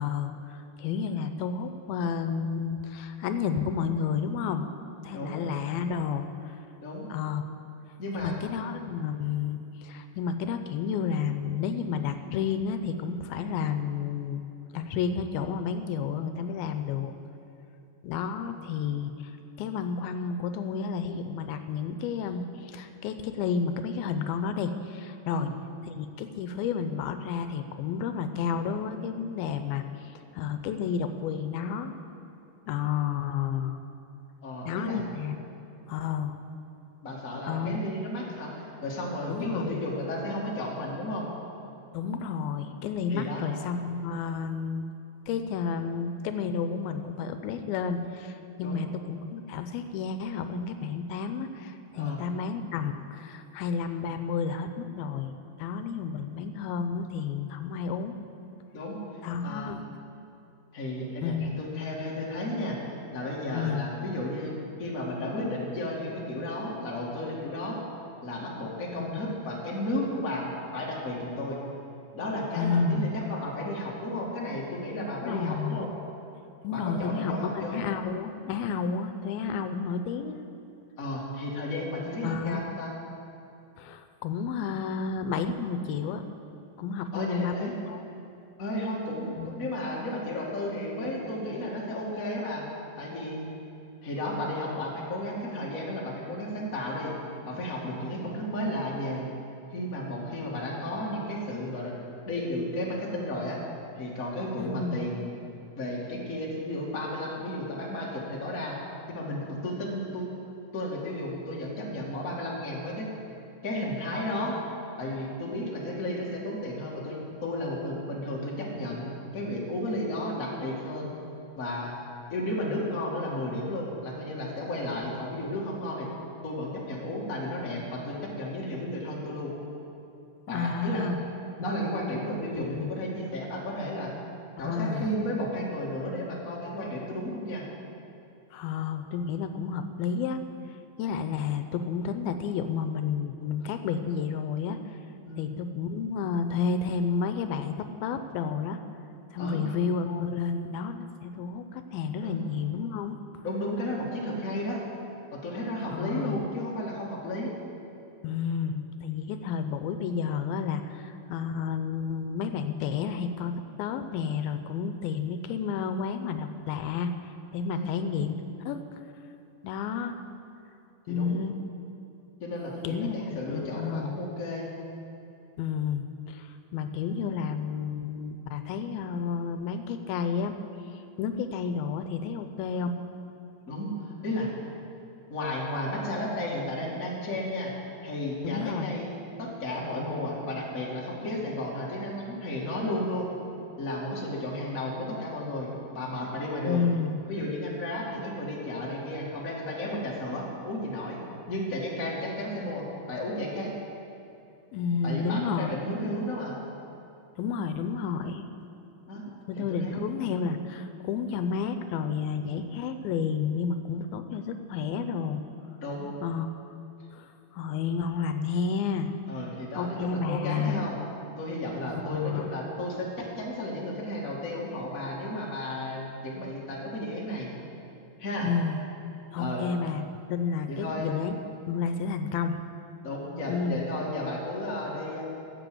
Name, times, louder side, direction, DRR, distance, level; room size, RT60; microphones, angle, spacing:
voice 1, 0.0-4.7 5.0-6.6 7.1-7.5 8.1-14.5 14.7-17.2 18.0-19.3 19.6-25.5 25.9-31.9 32.7-33.8 34.7-35.4 35.9-36.4 37.5-37.8 39.3-39.8 41.9-44.9 45.3-55.3 55.6-58.2 59.2-59.8 61.2-61.6 63.5-63.9 68.9-69.2 72.6-73.2 75.2-75.9 76.6-80.4 82.2-82.6 83.8-86.2 86.8-88.0 89.4-89.5 104.6-105.1 130.5-131.2 132.5-132.9 134.6-135.1 138.5-140.4 141.0-144.8 145.4-148.8 149.3-153.2 155.9-156.5 158.2-168.3 168.7-169.0 169.6-170.2 171.1-171.6 172.8-174.2 175.6-180.5 181.2-182.9 188.4-188.9 196.7-197.2 204.7-205.7 207.4-208.5 209.5-215.4 216.2-216.5 217.1-219.1 219.8-220.8 222.1-222.5 228.4-228.8 229.3-230.0 230.3-231.4 231.7-232.6 233.5-233.8, left 6 dB, 85° left, 8 dB, 2.5 m, -31 dB
voice 2, 8.0-8.4 25.3-25.5 34.4-35.0 37.0-41.3 43.1-43.5 48.6-48.8 51.9-52.2 58.7-59.0 59.4-59.7 60.7-62.8 63.1-64.5 64.8-67.8 68.2-71.6 72.1-75.9 76.7-77.8 81.0-82.9 87.1-87.7 88.6-92.6 93.0-93.6 94.0-97.1 97.4-99.3 99.7-101.9 102.2-103.6 104.0-108.8 109.1-110.2 110.7-113.1 113.6-114.5 115.0-121.1 121.5-122.0 122.3-126.1 126.4-129.5 130.5-131.1 131.6-134.1 134.6-137.7 145.3-145.5 149.4-149.6 152.2-152.5 153.4-154.8 155.3-157.5 167.7-168.0 171.1-171.4 172.4-174.7 183.7-184.5 185.3-187.7 188.0-189.1 189.4-193.3 193.8-196.9 197.3-201.2 201.5-203.7 205.0-206.6 209.1-209.3 209.7-210.0 215.8-216.1 219.3-221.0 221.4-227.5 228.2-228.5 229.3-229.6 230.7-231.1 233.0-235.2, left 1 dB, 30° left, -4 dB, 2.0 m, -33 dB
14.0 x 7.7 x 7.8 m, 2.7 s
omnidirectional pair, 4.2 m